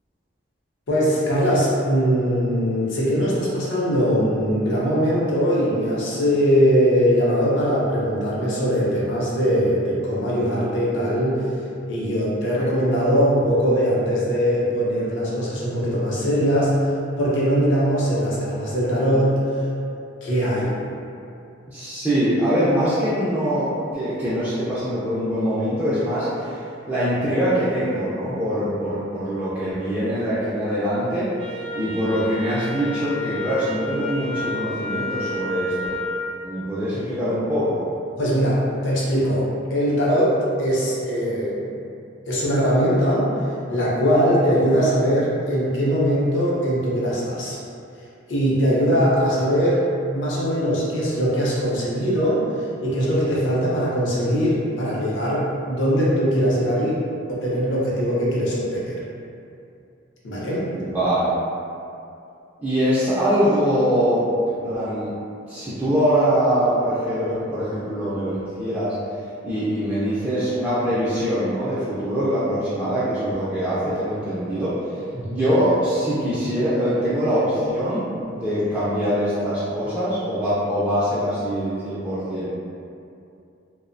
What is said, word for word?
Pues, Carlas, mm, sé que no estás pasando un gran momento y me has eh, llamado para preguntarme sobre temas de, de cómo ayudarte y tal. Y yo te he recomendado un poco de antes de ponerte las cosas un poquito más serias, ¿por qué no miramos en las cartas del tarot qué hay? Sí, a ver, más que no, que, que no esté pasando por un buen momento, es más la intriga que tengo, ¿no? Por, por, por lo que viene de aquí en adelante y por lo que me has dicho, que claro, es que no tengo mucho conocimiento sobre esto. ¿Me podrías explicar un poco? Pues mira, te explico. El tarot es, eh, es una herramienta la cual te ayuda a saber en qué momento en tu vida estás. Y te ayuda a saber más o menos qué es lo que has conseguido y qué es lo que te falta para conseguir, para llegar donde tú quieras llegar y obtener el objetivo que quieres obtener. ¿Vale? Vale. Y es algo, en plan, si tú ahora, por ejemplo, por ejemplo, me lo hicieras y, y me dices una previsión, ¿no? De futuro aproximada, que es lo que hace, tengo entendido. Yo, si quisiera, eh, tengo la opción de cambiar estas cosas o va, o va a ser así cien por ciento.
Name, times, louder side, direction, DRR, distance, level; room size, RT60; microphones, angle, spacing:
voice 1, 0.9-11.5 11.9-16.8 17.2-19.4 20.2-20.8 38.2-41.7 42.3-43.3 43.7-47.6 48.3-49.8 50.1-52.4 52.8-57.0 57.3-59.0 60.2-60.8 75.1-75.4, equal, 70° left, -6 dB, 0.6 m, -21 dB
voice 2, 21.7-31.3 31.7-36.0 36.4-37.8 60.7-61.3 62.6-65.1 65.5-69.0 69.4-75.0 75.3-82.5, equal, 10° right, -13 dB, 0.4 m, -23 dB
Wind instrument woodwind instrument, 31.4-36.3, left 1 dB, 80° right, 0.5 m, -31 dB
2.5 x 2.0 x 2.5 m, 2.6 s
head